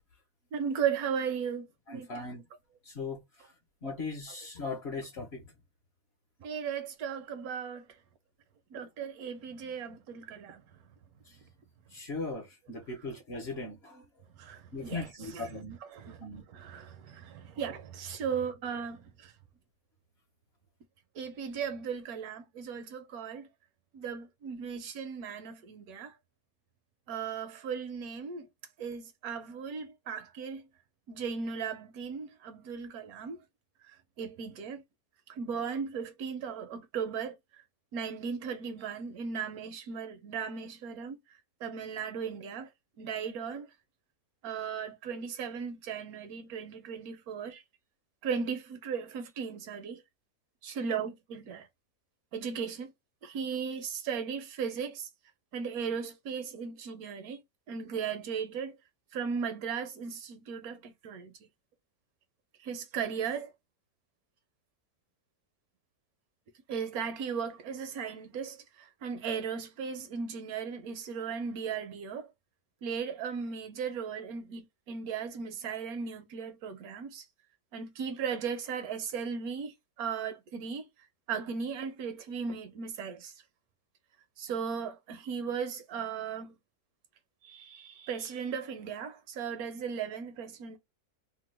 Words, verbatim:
I'm good. How are you? I'm fine. So, what is uh, today's topic? Hey, let's talk about Doctor A P J Abdul Kalam. Sure, the people's president. Definitely. Yes. Yeah. So, uh, A P J Abdul Kalam is also called the Mission Man of India. Uh, full name is Avul Pakir Jainulabdin Abdul Kalam, A P J. Born fifteenth of October nineteen thirty-one in Rameshwar, Rameshwaram, Tamil Nadu, India. Died on uh, twenty-seventh January twenty twenty-four, twenty fifteen, sorry, Shillong, India. Education. He studied physics and aerospace engineering and graduated from Madras Institute of Technology. His career is that he worked as a scientist and aerospace engineer in ISRO and D R D O, played a major role in I- India's missile and nuclear programs, and key projects are S L V uh, three, Agni, and Prithvi mi- missiles. So he was uh, President of India, served as the eleventh President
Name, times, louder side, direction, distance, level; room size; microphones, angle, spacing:
voice 1, 0.5-2.1 6.4-7.9 8.7-10.6 14.4-15.5 15.9-19.3 21.1-23.5 23.9-26.1 27.1-28.5 28.8-30.6 31.1-33.4 33.8-34.8 35.3-37.6 37.9-41.2 41.6-42.7 43.0-43.7 44.4-47.6 48.2-50.0 50.6-51.7 52.3-52.9 53.2-55.1 55.5-57.4 57.7-58.8 59.1-61.3 62.6-63.5 66.7-72.3 72.8-77.3 77.7-80.9 81.3-83.3 84.4-86.5 87.4-90.8, right 6 dB, 75° right, 1.1 m, -36 dB
voice 2, 1.9-2.4 2.8-3.5 3.8-5.5 11.3-11.4 11.9-14.0 14.7-15.8 16.1-16.4, left 3 dB, 50° left, 0.9 m, -39 dB
2.9 x 2.1 x 3.2 m
omnidirectional pair, 1.7 m